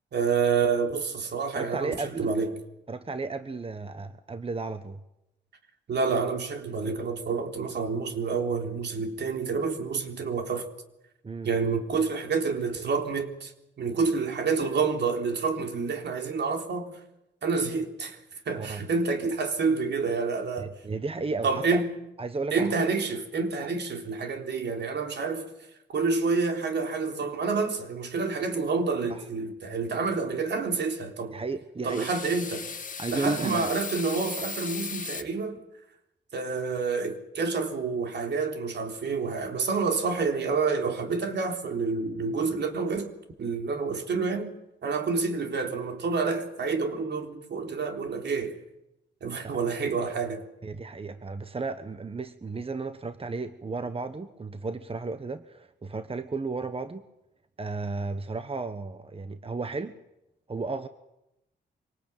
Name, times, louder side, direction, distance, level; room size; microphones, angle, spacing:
voice 1, 0.1-2.5 5.9-10.7 11.4-13.5 13.8-17.0 17.4-18.2 18.5-20.7 21.4-21.9 22.5-25.5 25.9-31.4 31.8-32.7 33.1-35.6 36.3-43.1 43.4-44.5 44.8-48.6 49.2-50.4, right 4 dB, 65° right, 3.7 m, -28 dB
voice 2, 1.6-2.3 2.9-5.0 11.2-11.5 18.6-18.8 20.6-21.8 22.2-22.7 23.6-23.7 29.1-29.3 31.3-32.1 33.0-33.7 49.4-49.6 50.6-57.0 57.6-60.0 60.5-60.9, right 3 dB, 30° right, 1.4 m, -34 dB
sound 1, 31.9-35.2, left 4 dB, 45° left, 1.9 m, -37 dB
24.5 x 19.0 x 9.0 m
cardioid pair, 60°, 19 cm